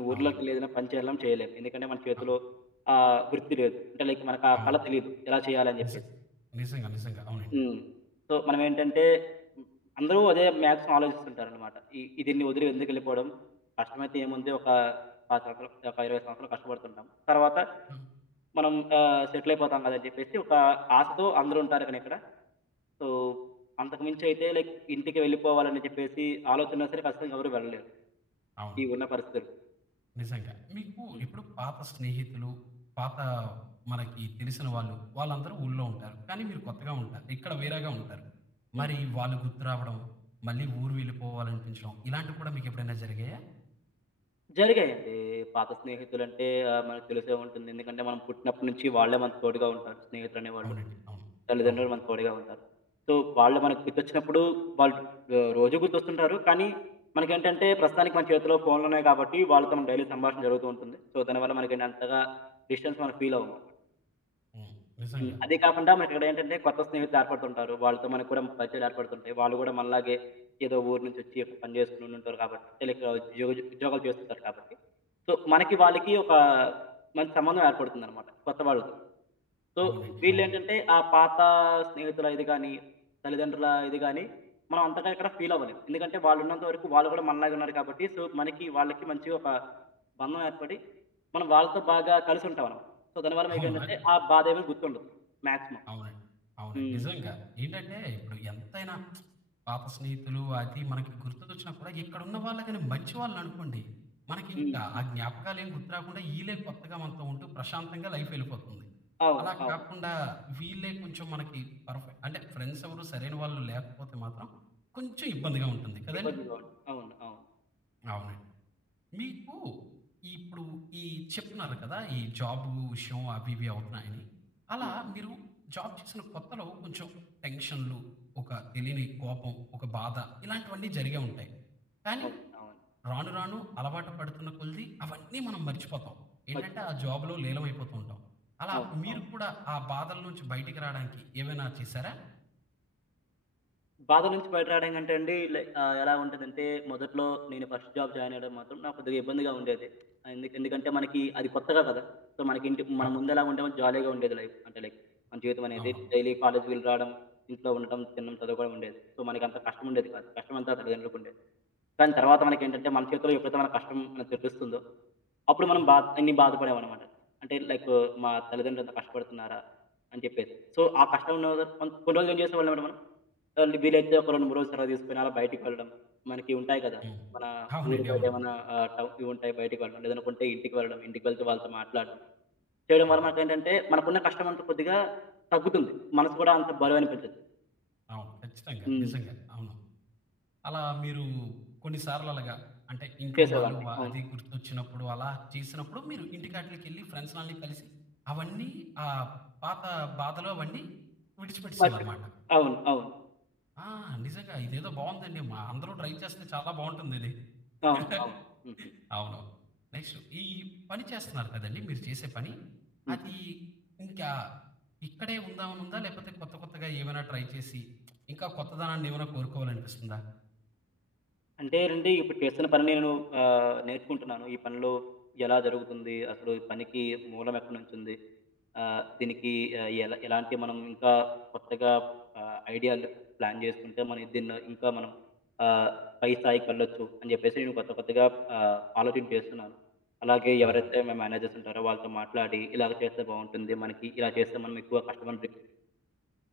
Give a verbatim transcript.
అవును. ఊర్లోకెళ్ళి ఏదైనా పని చేయాలన్నా చేయలేము. ఎందుకంటే మన అ చేతిలో ఆహ్, వృత్తి లేదు. అంటే లైక్ మనకు ఆ కళ అవును. తెలీదు. ఎలా చేయాలని నిజ జెప్పేసి. నిజంగా. నిజంగా. అవునండి. హ్మ్. సో, మనమేంటంటే హ్మ్, అందరూ అదే మాక్సిమం ఆలోచిస్తుంటారనమాట. ఈ ఈ దీన్ని వదిలి ఎందుకెళ్ళిపోవడం, కష్టమైతే ఏముంది ఒక పది సంవత్సరాలు, ఒక ఇరవై సంవత్సరాలు కష్టపడుతుంటాం. తర్వాత హ్మ్. మనం ఆహ్, సెటిల్ అయిపోతాం కదా! అని చెప్పేసి ఒక ఆశతో అందరూ ఉంటారు కానీ ఇక్కడ. సో, అంతకు మించి అయితే లైక్ ఇంటికి వెళ్ళిపోవాలని చెప్పేసి ఆలోచన ఉన్నా సరే ఖచ్చితంగా ఎవరు వెళ్ళలేరు. అవును. ఈ ఉన్న పరిస్థితులు. నిజంగా. మీకు హ్మ్. ఇప్పుడు పాత స్నేహితులు, పాత మనకి తెలిసిన వాళ్ళు, వాళ్ళందరూ ఊళ్ళో ఉంటారు. కానీ మీరు కొత్తగా ఉంటారు. ఇక్కడ వేరేగా ఉంటారు. హ్మ్. మరి వాళ్ళు గుర్తు రావడం, మళ్ళీ ఊరు వెళ్ళిపోవాలనిపించడం, ఇలాంటివి కూడా మీకెప్పుడైనా జరిగాయా? జరిగాయండి. పాత స్నేహితులంటే ఆహ్, మనకు తెలిసే ఉంటుంది. ఎందుకంటే మనం పుట్టినప్పటి నుంచి వాళ్ళే మనకు తోడుగా ఉంటారు స్నేహితులనేవాళ్ళు. అవునండి. అవును. అవును. తల్లిదండ్రులు మనకు తోడుగా ఉంటారు. సో, వాళ్ళు మనకు గుర్తొచ్చినప్పుడు వాళ్ళు ఆహ్, రోజు గుర్తొస్తుంటారు. కానీ మనకేంటంటే ప్రస్తుతానికి మన చేతిలో ఫోన్లున్నాయి కాబట్టి వాళ్ళతో మనం డైలీ సంభాషణ జరుగుతూ ఉంటుంది. సో, దానివల్ల మనకేంటి అంతగా డిస్టెన్స్ మనం ఫీల్ అవ్వమనమాట. హ్మ్. హ్మ్. నిజంగా. అదే కాకుండా మనకిక్కడేంటంటే కొత్త స్నేహితులు ఏర్పడుతుంటారు. వాళ్ళతో మనకు కూడా పరిచయాలు ఏర్పడుతుంటాయి. వాళ్ళు కూడా మనలాగే ఏదో ఊరు నుంచొచ్చి ఇక్కడ పని చేసుకొని ఉండుంటారు కాబట్టి అంటే లైక్ ఉద్యోగ ఉద్యోగాలు చేస్తుంటారు కాబట్టి. సో, మనకి వాళ్ళకి ఒక మంచి సంబంధం ఏర్పడుతుందనమాట కొత్త వాళ్ళతో. సో, అవునండి. అవును. వీళ్ళేంటంటే ఆ పాత స్నేహితుల ఇది గాని, తల్లిదండ్రుల ఇది గాని మనం అంతగా ఇక్కడ ఫీల్ అవ్వలేం. ఎందుకంటే వాళ్ళున్నంత వరకు వాళ్ళు కూడా మనలాగే ఉన్నారు కాబట్టి సో, మనకి వాళ్ళకి మంచిగా ఒక బంధం ఏర్పడి, మనం వాళ్ళతో బాగా కలిసుంటామనమాట. సో, దానివల్ల అవును. మీకేంటంటే ఆ బాధేమీ గుర్తుండదు మాక్సిమం. అవునండి. అవునండి. హ్మ్. నిజంగా. ఏంటంటే ఇప్పుడు ఎంతైనా పాత స్నేహితులు అది మనకి గుర్తుకొచ్చినా కూడా ఇక్కడున్న వాళ్ళు గాని మంచి వాళ్ళనుకోండి, హ్మ్. మనకింకా ఆ జ్ఞాపకాలేం గుర్తు రాకుండా ఈళ్ళే కొత్తగా మనతో ఉంటూ ప్రశాంతంగా లైఫ్ ఎళ్ళిపోతుంది. అవును. అలా అవును. కాకుండా వీళ్ళే కొంచెం మనకి పర్ఫె అంటే ఫ్రెండ్స్ ఎవరు సరైన వాళ్ళు లేకపోతే మాత్రం కొంచెం ఇబ్బందిగా ఉంటుంది కదండీ! ఇబ్బందిగా ఉంటుంది. అవును. అవును. అవునండి. మీకు ఇప్పుడు ఈ చెప్తున్నారు కదా! ఈ జాబు విషయం అవి ఇవి అవుతున్నాయని. అలా హ్మ్. మీరు జాబ్ చేసిన కొత్తలో కొంచెం టెన్షన్‌లు, ఒక తెలియని కోపం, ఒక బాధ ఇలాంటివన్నీ జరిగే ఉంటాయి. కానీ అవును. అవును. రాను రాను అలవాటు పడుతున్న కొలిది అవన్నీ మనం మర్చిపోతాం. ఏంటంటే ఆ మర్చిపోతాం. జాబ్‌లో లీలమైపోతూ ఉంటాం. అలా అవును. మీరు అవును. కూడా ఆ బాధల నుంచి బయటికి రాడానికి ఏమైనా చేశారా? బాధ నుంచి బయట రావడం అంటే అండి లై ఆహ్, ఎలా ఉంటదంటే మొదట్లో నేను ఫస్ట్ జాబ్ జాయిన్ అయ్యడం మాత్రం నాకు కొద్దిగా ఇబ్బందిగా ఉండేది. ఎందుకు ఎందుకంటే మనకి అది కొత్తగా కదా! సో, మనకి ఇంటి మన అవ్ ముందెలా ఉండేమో జాలీగా ఉండేది లైఫ్. అంటే లైక్ మన జీవితం అనేది అవును. డైలీ కాలేజ్‌కి వెళ్లి రావడం, ఇంట్లో ఉండటం, తినడం, చదువుకోవడం ఉండేది. సో, మనకంత కష్టం ఉండేది కాదు. కష్టమంతా తల్లిదండ్రులకుండేది. కానీ తర్వాత మనకేంటంటే మన చేతిలో ఎప్పుడైతే మన కష్టం మనకు తెలుస్తుందో, అప్పుడు మనం హ్మ్. బా అన్ని బాధపడామనమాట. అంటే లైక్ మా తల్లిదండ్రులు ఇంత కష్టపడుతున్నారా? అని చెప్పేసి. సో, ఆ కష్టం ఉన్న కొన్ కొన్ని రోజులు ఏం చేసేవాళ్ళమంటే మనం ఆహ్, వీలైతే ఒక రెండు, మూడు రోజులు సెలవు తీసుకొని అలా బయటికి వెళ్ళడం. మనకి ఉంటాయి కదా! హ్మ్. మన ఊరు అవునండి. బయట అవును. ఏమన్నా ఆహ్, టౌ ఇవి ఉంటాయి బయటికి వెళ్ళడం. లేదనుకుంటే కొంటే ఇంటికి వెళ్ళడం. ఇంటికి వెళ్తే వాళ్ళతో మాట్లాడడం. చేయడం వల్ల అవును. మనకేంటంటే మనకున్న కష్టం అంతా కొద్దిగా తగ్గుతుంది. మనసు కూడా అంత బరువనిపించదు. అవును. ఖచ్చితంగా. హ్మ్. నిజంగా. అవును. అలా మీరు కొన్ని సార్లు అలాగా అంటే ఇంట్లో వాళ్ళు చేసేవాడిని. వ అవును. అది గుర్తొచ్చినప్పుడు అలా చేసినప్పుడు మీరు ఇంటికాట్లకెళ్ళి ఫ్రెండ్స్‌లని కలిసి అవన్నీ ఆహ్, పాత బాధలు అవన్నీ మర్చిపోయి విడిచిపెట్టేసేవారుమాట. అవును. అవును. ఆ! నిజంగా ఇదేదో బావుందండి. మా అందరూ ట్రై చేస్తే చాలా బావుంటుందిది. అవును. అవును. హుహు. అవును. నెక్స్ట్ ఈ పని చేస్తున్నారు కదండీ! మీరు చేసే పని. హుహు. అది ఇంకా ఇక్కడే ఉందామనుందా? లేపోతే కొత్త కొత్తగా ఏమైనా ట్రై చేసి ఇంకా కొత్తదనాన్ని ఏమైనా కోరుకోవాలనిపిస్తుందా? అంటే నండి ఇప్పుడు చేస్తున్న పని నేను ఆహ్, నేర్చుకుంటున్నాను. ఈ పనిలో ఎలా జరుగుతుంది? అసలు ఈ పనికి మూలం ఎక్కడి నుంచుంది? ఆహ్, దీనికి ఆహ్, ఎలా ఎలాంటి మనం ఇంకా కొత్తగా ఆహ్, ఐడియాలు ప్లాన్ చేసుకుంటే మనం దీన్ని ఇంకా మనం ఆహ్, పై స్థాయికి వెళ్ళొచ్చు అని చెప్పేసి నేను కొత్త కొత్తగా ఆహ్, ఆలోచన చేస్తున్నాను. అలాగే అవును. ఎవరైతే మా మేనేజర్స్ ఉంటారో వాళ్ళతో మాట్లాడి ఇలాగ చేస్తే బావుంటుంది. మనకి ఇలా చేస్తే మనం ఎక్కువ కస్టమర్‌ని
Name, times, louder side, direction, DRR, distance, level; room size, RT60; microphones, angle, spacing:
voice 1, 0.0-2.4 2.9-3.7 4.0-5.8 7.5-7.8 8.3-9.2 10.0-13.3 13.8-15.0 15.3-16.9 17.3-17.7 18.5-22.2 23.0-23.3 23.8-24.6 24.9-27.8 28.8-29.4 38.8-38.9 44.6-48.2 48.6-50.7 51.5-52.4 53.1-54.9 55.3-56.7 57.1-62.3 62.7-63.6 65.2-70.2 70.6-74.1 74.4-74.5 75.3-76.7 77.1-78.2 78.6-78.8 79.8-79.9 80.2-82.8 83.2-84.3 84.7-89.6 90.2-90.8 91.3-92.8 93.2-95.0 95.4-95.8 96.7-97.0 104.6-104.7 109.2-109.7 116.9-117.4 138.7-139.2 144.1-149.8 150.2-152.0 152.4-154.5 154.7-154.9 155.3-157.1 157.6-158.9 159.2-160.2 160.5-161.2 162.0-164.8 165.5-167.0 167.5-169.6 170.1-170.4 170.8-172.9 173.6-175.9 176.3-177.0 177.3-182.1 182.9-185.1 185.5-187.2 188.9-189.1 193.4-194.1 201.8-201.9 202.5-203.1 207.8-208.3 213.1-213.2 221.6-225.0 225.4-228.2 228.7-231.3 231.7-232.0 232.3-233.1 233.4-235.1 235.6-235.9 236.2-237.7 238.1-239.7 240.2-245.5, left 4 dB, 35° left, 7 dB, 1.3 m, -27 dB
voice 2, 6.5-7.6 17.9-18.1 28.6-28.8 30.1-32.6 33.0-33.6 33.8-38.2 38.7-40.0 40.4-43.4 50.6-51.2 51.6-51.8 64.5-65.4 79.8-80.5 93.5-93.9 95.9-96.1 96.6-99.0 99.7-103.9 104.3-108.8 109.4-114.5 114.9-116.3 118.0-118.4 119.1-119.8 120.2-124.2 124.7-125.4 125.7-127.1 127.4-128.0 128.3-131.5 132.0-132.3 133.0-136.1 136.5-138.2 138.6-142.2 153.0-153.1 155.8-156.0 177.0-177.2 177.7-178.3 183.1-183.2 188.1-189.7 190.6-191.6 191.8-192.6 192.9-197.9 198.3-199.3 199.6-200.9 201.4-202.2 203.8-207.3 207.9-208.2 208.8-209.4 209.9-212.6 213.1-213.6 214.0-214.5 215.2-217.8 218.3-220.2 240.6-240.8, right 1 dB, 15° right, 4 dB, 5.0 m, -38 dB
28.5 x 22.5 x 8.7 m, 0.71 s
head